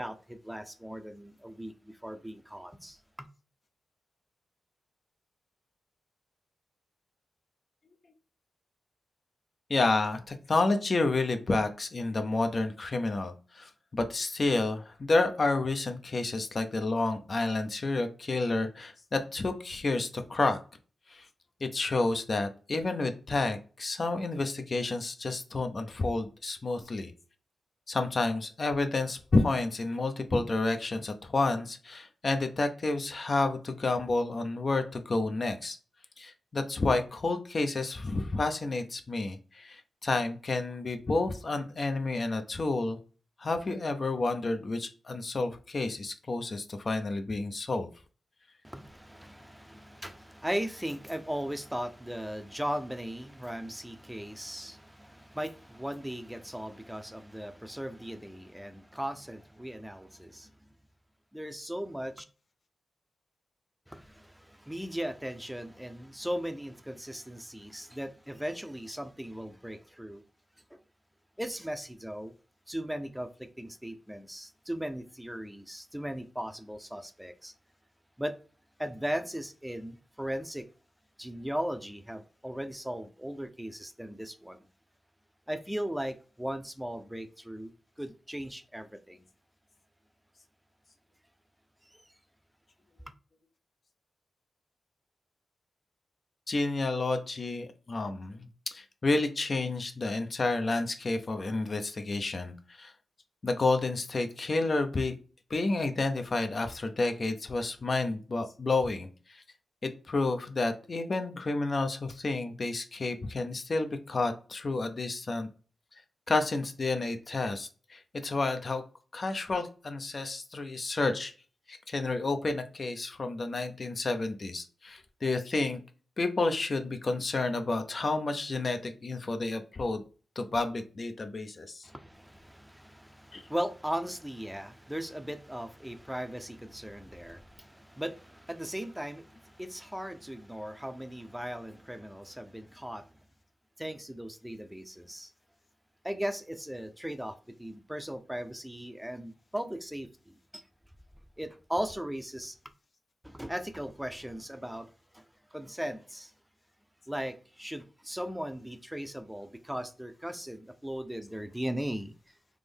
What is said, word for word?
doubt he'd last more than a week before being caught. Yeah, technology really backs in the modern criminal. But still, there are recent cases like the Long Island serial killer that took years to crack. It shows that even with tech, some investigations just don't unfold smoothly. Sometimes evidence points in multiple directions at once, and detectives have to gamble on where to go next. That's why cold cases fascinates me. Time can be both an enemy and a tool. Have you ever wondered which unsolved case is closest to finally being solved? I think I've always thought the John Benet Ramsey case might one day get solved because of the preserved D N A and constant reanalysis. There's so much media attention and so many inconsistencies that eventually something will break through. It's messy though. Too many conflicting statements, too many theories, too many possible suspects. But advances in forensic genealogy have already solved older cases than this one. I feel like one small breakthrough could change everything. Genealogy um, really changed the entire landscape of investigation. The Golden State Killer be, being identified after decades was mind blowing. It proved that even criminals who think they escaped can still be caught through a distant cousin's D N A test. It's wild how casual ancestry search can reopen a case from the nineteen seventies. Do you think people should be concerned about how much genetic info they upload to public databases? Well, honestly, yeah, there's a bit of a privacy concern there. But at the same time, it's hard to ignore how many violent criminals have been caught thanks to those databases. I guess it's a trade off between personal privacy and public safety. It also raises ethical questions about consent. Like, should someone be traceable because their cousin uploaded their D N A?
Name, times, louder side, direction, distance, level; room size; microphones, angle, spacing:
voice 1, 0.0-3.3 48.6-60.7 61.3-62.2 63.9-70.2 70.7-70.8 71.4-72.3 72.7-77.5 78.2-78.3 78.8-80.7 81.2-84.6 85.5-89.2 91.9-92.1 131.8-143.1 143.8-145.3 146.0-150.7 151.4-152.6 153.2-156.3 157.1-162.3, equal, 5° right, 0.5 m, -38 dB
voice 2, 9.7-20.6 21.1-21.3 21.6-27.1 27.9-35.8 36.2-43.0 43.4-47.9 96.5-102.9 103.4-105.2 105.5-109.4 109.8-115.5 116.3-118.8 119.1-121.3 121.7-125.8 126.2-130.0 130.4-131.9 133.3-133.4, left 3 dB, 55° left, 0.6 m, -30 dB
3.4 x 2.0 x 3.5 m
supercardioid pair, 40°, 0 cm